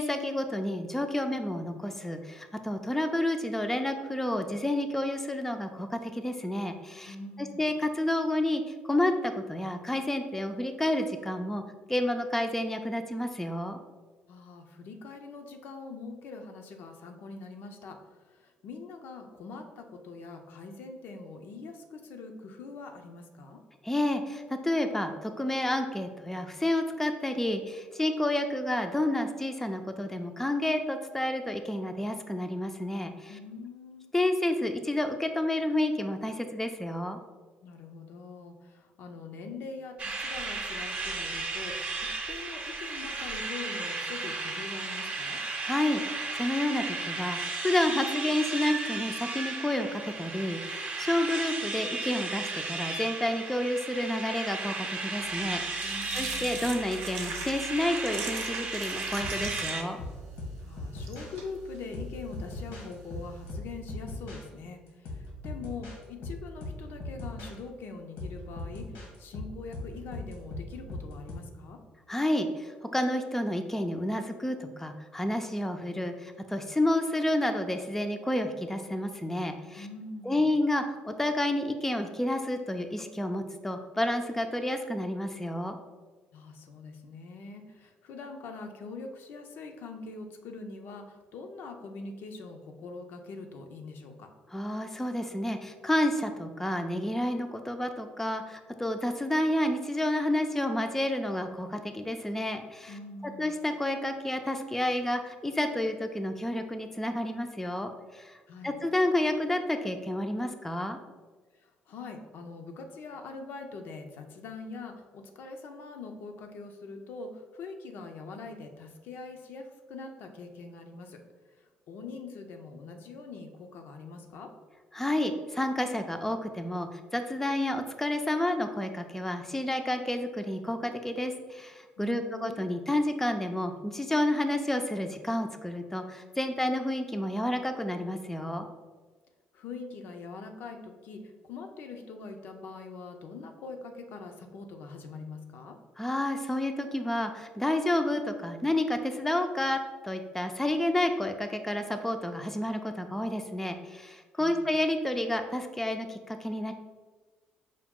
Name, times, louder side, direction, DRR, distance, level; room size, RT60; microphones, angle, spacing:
voice 1, 0.0-8.6 8.9-11.6 11.9-13.8 23.8-33.4 34.1-37.2 45.6-47.4 47.6-55.6 56.1-60.0 72.1-79.9 80.3-85.8 94.5-102.9 103.4-111.0 124.9-138.7 146.0-156.7, left 1 dB, 10° left, 6 dB, 0.4 m, -30 dB
voice 2, 7.1-7.7 14.3-23.6 33.3-34.1 37.6-45.4 55.8-56.6 60.6-71.8 79.8-80.5 86.3-94.3 102.9-103.5 108.5-108.8 111.5-121.2 121.6-124.5 132.0-132.7 139.5-145.8 154.4-154.7, left 4 dB, 70° left, 4 dB, 0.5 m, -43 dB
sound 1, 40.0-59.8, right 3 dB, 40° right, 0.7 m, -35 dB
sound 2, 55.2-63.5, right 4 dB, 85° right, 0.6 m, -41 dB
sound 3, 59.2-61.4 61.9-64.4 65.0-66.0 66.2-67.5 68.2-71.3, left 2 dB, 85° left, 1.1 m, -39 dB
4.9 x 2.3 x 3.6 m, 1.3 s
supercardioid pair, 65°, 4 cm